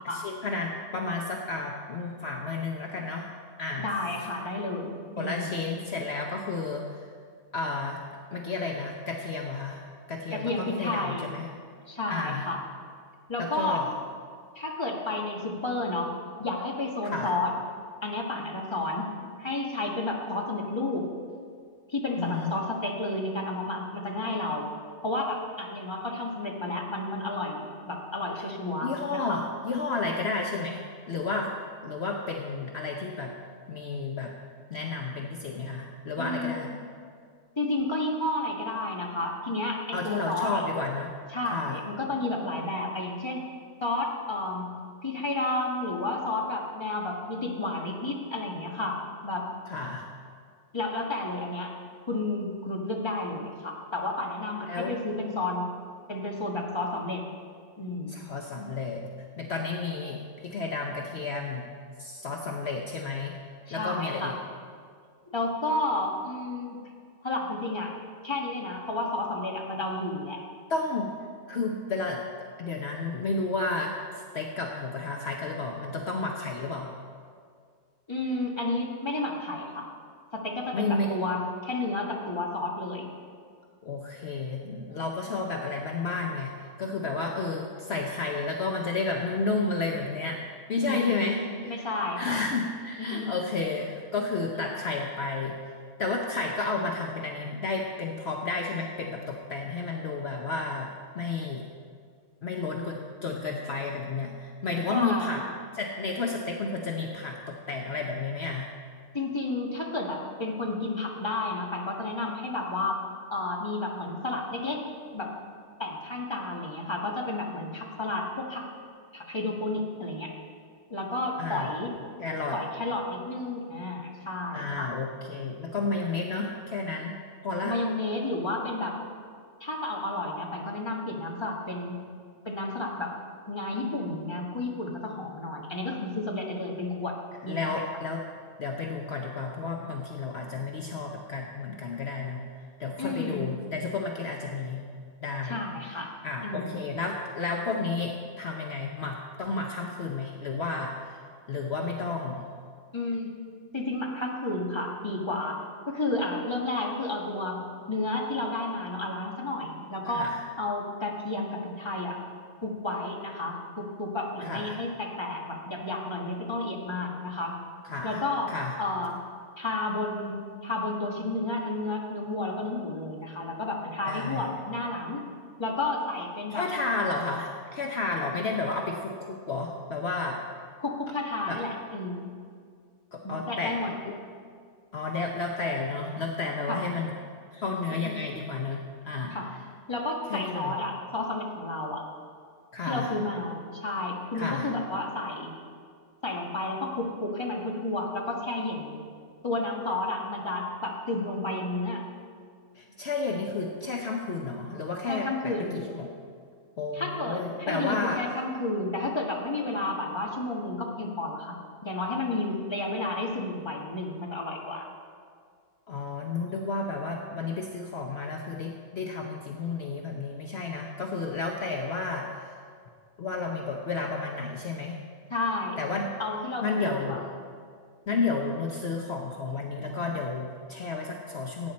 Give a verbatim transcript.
ชิมขนาดประมาณสักอ่าฝ่ามือหนึ่งแล้วกันเนาะอ่าได้ค่ะได้เลยคนละชิ้นเสร็จแล้วก็คืออ่าเมื่อกี้อะไรนะกระเทียมเหรอคะกระเทียมแล้วก็พริกไทยใช่ไหมใช่ค่ะแล้วก็ถ้าเกิดไปในซูเปอร์เนาะอยากให้ไปโซนซอสอันนี้ป่านจะสอนให้ใช้เป็นแบบซอสสำเร็จรูปที่เป็นสำหรับซอสสเต็กเลยในการเอามาหมักมันจะง่ายเราเพราะว่าแบบอ่ะอย่างน้อยเขาทำสำเร็จมาแล้วมันมันอร่อยแบบอร่อยชัวร์ยี่ห้อยี่ห้ออะไรก็ได้ใช่ไหมหรือว่าหรือว่าเป็นอะไรที่แบบมีแบบแนะนำเป็นพิเศษไหมคะหรือว่าอะไรก็ได้จริงๆก็ยี่ห้ออะไรก็ได้นะคะทีเนี้ยไอ้ที่เราชอบดีกว่านะใช่มันก็จะมีแบบหลายแบบอย่างเช่นซอสเอ่อพริกไทยดำหรือว่าซอสแบบแนวแบบมีติดหวานนิดๆอะไรอย่างเงี้ยค่ะแบบค่ะแล้วแล้วแต่เลยอันเนี้ยคุณคุณเลือกได้เลยค่ะแต่ว่าป่าแนะนำให้ไปซื้อเป็นซอสเป็นเป็นโซนแบบซอสสำเร็จซอสสำเร็จในตอนนี้มีพริกไทยดำกระเทียมซอสสำเร็จใช่ไหมแล้วก็มีอะไรอีกแล้วก็อืมหลักจริงๆอ่ะแค่นี้เลยนะเพราะว่าซอสสำเร็จอ่ะมันเราอยู่แหละต้องคือเวลาเดี๋ยวนั้นไม่รู้ว่าสเต็กกับหมูกระทะคล้ายกันหรือเปล่ามันจะต้องหมักไข่หรือเปล่าอืมอันนี้ไม่ได้หมักไข่ค่ะสเต็กก็จะเป็นแบบตัวแค่เนื้อกับตัวซอสเลยโอเคเราก็ชอบแบบอะไรบ้านๆไงก็คือแบบว่าเออใส่ไข่แล้วก็มันจะได้แบบนุ่มๆอะไรแบบเนี้ยไม่ใช่ใช่ไหมไม่ใช่โอเคก็คือตัดไข่ออกไปแต่ว่าไข่ก็เอามาทำเป็นอันนี้ได้เป็นพร็อพได้ใช่ไหมเป็นแบบตกแต่งให้มันดูแบบว่าไม่ไม่ล้นจนเกินไปแบบเนี้ยหมายถึงว่ามีผักในถ้วยสเต็กมันควรจะมีผักตกแต่งอะไรแบบนี้ไหมอ่ะจริงๆถ้าเกิดแบบเป็นคนกินผักได้นะแต่ก็จะแนะนำให้แบบว่าเอ่อมีแบบเหมือนสลัดเล็กๆแบบแต่งข้างจานอะไรเงี้ยค่ะก็จะเป็นแบบเหมือนผักสลัดพวกผักผักไฮโดรโปนิกอะไรเงี้ยแล้วก็ฝอยฝอยแครอทนิดนึงอ่าใช่อ่าโอเคแล้วก็มายองเนสเนาะแค่นั้นพอละมายองเนสหรือว่าเป็นแบบถ้าจะเอาอร่อยเนี่ยไปก็แนะนำเปลี่ยนน้ำสลัดเป็นเป็นน้ำสลัดแบบงาญี่ปุ่นงาคุยญี่ปุ่นก็จะหอมหน่อยอันนี้ก็คือซื้อสำเร็จได้เลยเป็นขวดแล้วแล้วเดี๋ยวไปดูก่อนดีกว่าเพราะว่าบางทีเราอาจจะไม่ได้ชอบแบบกันเหมือนกันก็ได้นะเดี๋ยวค่อยไปดูในซุปเปอร์มาร์เก็ตอาจจะมีได้ใช่ค่ะอ่าโอเคแล้วแล้วพวกนี้ทำยังไงหมักต้องหมักข้ามคืนไหมหรือว่าหรือว่าไม่ต้องอืมจริงๆหมักข้ามคืนค่ะดีกว่าก็คืออ่ะเริ่มแรกก็คือเอาตัวเนื้อที่เราได้มาเนาะล้างซะหน่อยแล้วก็เอากระเทียมกับพริกไทยอ่ะคลุกไว้นะคะคลุกคลุกแบบให้ให้แตกๆแบบหยาบๆหน่อยไม่ต้องละเอียดมากนะคะแล้วก็เอ่อทาบนทาบนตัวชิ้นเนื้อทั้งเนื้อเนื้อวัวแล้วก็เนื้อหมูเลยนะคะแล้วก็แบบทาให้ทั่วหน้าหลังแล้วก็ใส่เป็นแค่ทาเหรอคะแค่ทาเหรอไม่ได้แบบว่าเอาไปคลุกๆหรอแบบว่าคลุกๆแค่ทาแหละอืมก็แต่อ๋อแล้วแต่เนาะแล้วแต่แบบว่าให้มันเข้าเนื้อยังไงดีกว่าเนอะอ่าค่ะแล้วก็ใส่ซอสอะซอสสำเร็จของเราอะที่เราซื้อมาใช่คุณก็คือแบบว่าใส่ใส่ลงไปแล้วก็คลุกๆให้มันทั่วๆแล้วก็แช่เย็นตัวน้ำซอสอะมันจะแบบซึมลงไปอย่างนี้แช่เย็นนี่คือแช่ข้ามคืนเนาะหรือว่าแค่ข้ามคืนกี่ชั่วโมงถ้าเกิดแต่ว่าแช่ข้ามคืนแต่ถ้าเกิดแบบไม่มีเวลาแบบว่าชั่วโมงนึงก็เพียงพอละค่ะอย่างน้อยให้มันมีระยะเวลาได้ซึมลงไปหนึ่งมันจะอร่อยกว่าอ๋อนึกว่าแบบว่าวันนี้ไปซื้อของมาแล้วคือได้ได้ทำจริงๆพรุ่งนี้แบบนี้ไม่ใช่นะก็คือแล้วแต่ว่าว่าเรามีแบบเวลาประมาณไหนใช่ไหมใช่แต่ว่าเอาที่เรางั้นเดี๋ยวงั้นเดี๋ยวนุชซื้อของของวันนี้แล้วก็เดี๋ยวแช่ไว้สักสองชั่วโมง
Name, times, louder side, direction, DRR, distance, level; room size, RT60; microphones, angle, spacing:
voice 1, 0.0-3.3 3.6-3.9 5.2-7.1 7.5-8.0 8.3-9.8 10.1-11.5 12.1-12.5 13.4-13.9 17.0-17.3 22.2-22.6 28.8-31.5 31.8-33.3 33.7-34.3 34.7-36.7 39.9-41.1 41.5-41.8 49.7-50.1 54.6-55.0 58.1-59.0 59.3-61.7 62.0-63.3 63.7-64.3 70.7-71.2 71.5-72.2 72.6-76.9 80.7-81.1 83.8-90.4 90.7-91.9 92.2-95.7 96.0-101.7 102.4-105.4 105.7-108.7 121.4-121.7 122.2-122.6 124.5-127.8 137.4-138.2 138.6-142.5 142.8-144.9 145.2-145.6 146.2-151.2 151.5-152.5 160.1-160.4 164.4-164.8 167.8-168.8 174.1-174.5 176.5-180.4 181.5-181.6 183.1-184.2 184.9-187.1 187.5-189.4 190.3-190.7 192.7-193.1 194.3-194.7 202.7-206.1 206.8-208.2 215.9-222.5 223.2-225.0 225.8-226.1 226.6-227.2 228.1-231.7, left 4 dB, 60° left, 1 dB, 1.1 m, -32 dB
voice 2, 3.8-5.5 10.3-11.3 11.9-12.6 13.3-13.8 14.5-17.5 18.0-19.1 19.4-21.1 21.9-24.7 25.0-29.4 36.2-36.7 37.6-40.6 41.3-43.4 43.8-44.7 45.0-49.0 49.2-49.4 50.7-51.7 52.1-55.7 56.1-57.2 57.8-58.2 63.7-64.3 65.3-66.8 67.2-68.0 68.2-70.4 78.1-79.9 80.3-83.1 90.8-92.4 93.0-93.4 104.9-105.3 109.1-113.0 113.3-114.8 115.1-115.3 115.8-118.7 119.1-120.3 120.9-122.0 122.5-124.9 127.6-129.0 129.6-132.0 132.4-133.1 133.5-137.2 137.4-137.6 143.0-143.5 145.4-146.1 146.4-146.8 152.9-153.3 153.7-157.6 157.9-162.2 162.6-167.6 168.0-168.5 168.8-169.2 169.6-175.2 175.6-176.6 180.8-182.3 183.2-183.9 186.7-186.8 188.0-188.2 189.3-189.5 189.9-192.0 192.9-195.5 196.2-199.0 199.4-202.0 205.1-205.8 206.9-211.5 211.8-214.9 225.3-225.7 226.2-227.2, left 2 dB, 20° left, -1 dB, 1.5 m, -31 dB
16.5 x 9.0 x 4.3 m, 2.1 s
omnidirectional pair, 1.3 m